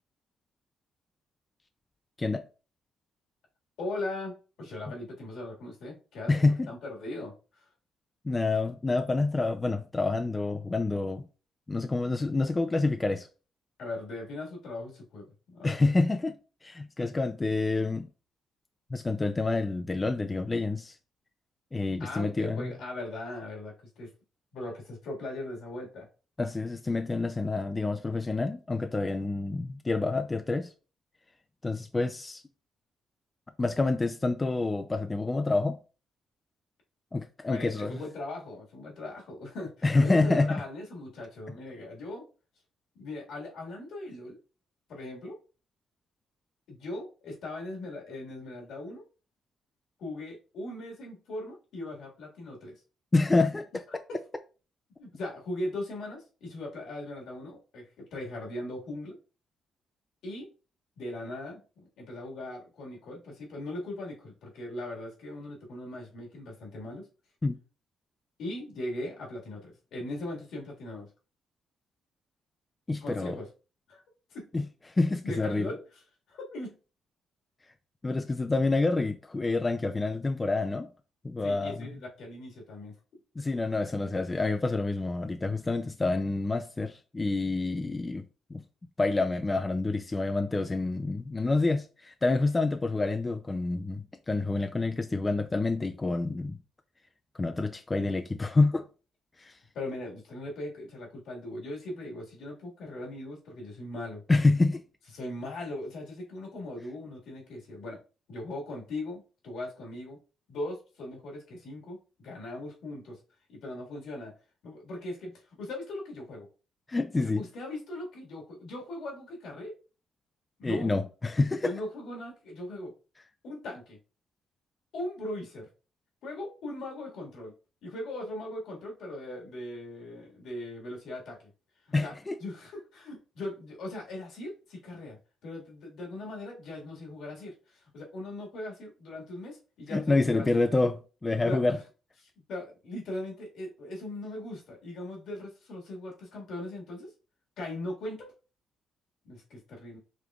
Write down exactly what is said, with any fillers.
¿Qué onda? Hola, pues hola Felipe, tiempo de hablar con usted. ¿Qué hace? ¿Por qué tan perdido? Nada, nada, panas, traba- bueno, trabajando, jugando, no sé cómo, no sé, no sé cómo clasificar eso. A ver, defina su trabajo y su juego. A ver. Es que básicamente, pues con todo el tema del, del LOL, de League of Legends, eh, yo estoy Ah, metido usted juega. en, Ah, verdad, verdad que usted es, por lo que usted es pro player de esa vuelta. así es, estoy metido en la escena, digamos, profesional, aunque todavía en tier baja, tier tres. Entonces, pues, básicamente es tanto pasatiempo como trabajo, aunque, aunque es Bueno, es raro. un buen trabajo, es un buen trabajo. A mí me gustaría trabajar en eso, muchacho. Mire, yo, mire, habla- hablando de LOL, por ejemplo, yo estaba en, Esmera- en Esmeralda uno, jugué un mes en forma y bajé a Platino tres. O sea, jugué dos semanas y subí a, Pla- a Esmeralda uno, eh, tryhardeando jungla. Y de la nada empecé a jugar con Nicole. Pues sí, pues no le culpo a Nicole, porque la verdad es que a uno le tocó unos matchmaking bastante malos. Y llegué a Platino tres. En ese momento estoy en Platino dos. Ish, pero Consejos. es que es ¿Dejar el horrible. LOL? Pero es que usted también agarra y eh, rankeó a final de temporada, ¿no? Sí, y ese Guau. de aquí al inicio también. Sí, no, no, eso no se hace. A mí me pasó lo mismo. Ahorita justamente estaba en Master y paila, me, me bajaron durísimo diamanteos en, en unos días. También justamente por jugar en dúo con, con el joven con el que estoy jugando actualmente y con, con otro chico ahí del equipo. Pero mira, usted no le puede echar la culpa al dúo. Yo siempre digo, si yo no puedo cargar a mi dúo es porque yo soy malo. Soy malo. O sea, yo sé que uno como dúo, uno tiene que decir, bueno, yo juego contigo, tú juegas conmigo, dos son mejores que cinco, ganamos juntos. Y pero no funciona. No, porque es que, ¿usted ha visto lo que yo juego? Sí, ¿Usted, sí. usted ha visto lo que yo juego? ¿Yo juego algo que carré? Eh, No. no. Yo no juego nada que yo juego un tanque, un bruiser, juego un mago de control y juego otro mago de control, pero de, de, de velocidad de ataque. O sea, yo, yo, yo- o sea, el Asir sí carrea, pero de, de- de alguna manera ya no sé jugar Asir. O sea, uno no juega Asir durante un mes y ya no No, sabe y se le jugar pierde Asir. todo. Lo deja O de sea, jugar. o sea, literalmente eh, eso no me gusta. Digamos, del resto solo sé jugar tres campeones entonces. ¿Kai no cuenta? Es que es terrible.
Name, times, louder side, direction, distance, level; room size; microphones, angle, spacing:
voice 1, 3.8-6.4 6.7-7.6 13.8-15.8 22.0-24.1 24.5-26.1 37.5-42.3 43.0-44.4 44.9-45.4 46.7-49.1 50.0-52.8 54.1-54.2 55.0-59.2 60.2-60.5 61.0-67.1 68.4-71.1 73.0-73.5 73.9-74.0 74.3-74.5 75.2-75.8 76.3-76.8 81.4-83.0 99.7-104.2 105.1-108.0 108.3-110.2 110.5-113.2 113.5-114.3 114.6-116.5 117.4-119.8 120.6-120.9 121.6-122.9 123.4-124.0 124.9-125.7 126.2-127.5 127.8-131.4 132.0-132.1 132.4-140.5 141.4-141.8 142.2-147.1 147.6-148.3 149.2-150.0, left 1 dB, 80° left, 1.8 m, -39 dB
voice 2, 6.3-6.7 8.2-11.2 11.7-13.3 15.6-16.3 16.6-18.1 18.9-20.9 21.7-22.7 26.4-30.7 31.6-32.4 33.6-35.8 37.1-38.0 39.8-40.6 53.1-53.8 67.4-67.6 72.9-73.4 74.5-75.7 78.0-80.9 81.2-81.9 83.4-88.2 88.5-88.6 89.0-96.6 97.3-98.9 99.4-99.6 104.3-104.8 116.9-117.4 120.6-121.7 131.9-132.4 139.9-141.8, left 3 dB, 20° left, 0.4 m, -27 dB
5.0 x 3.1 x 2.3 m
cardioid pair, 90°, 0 cm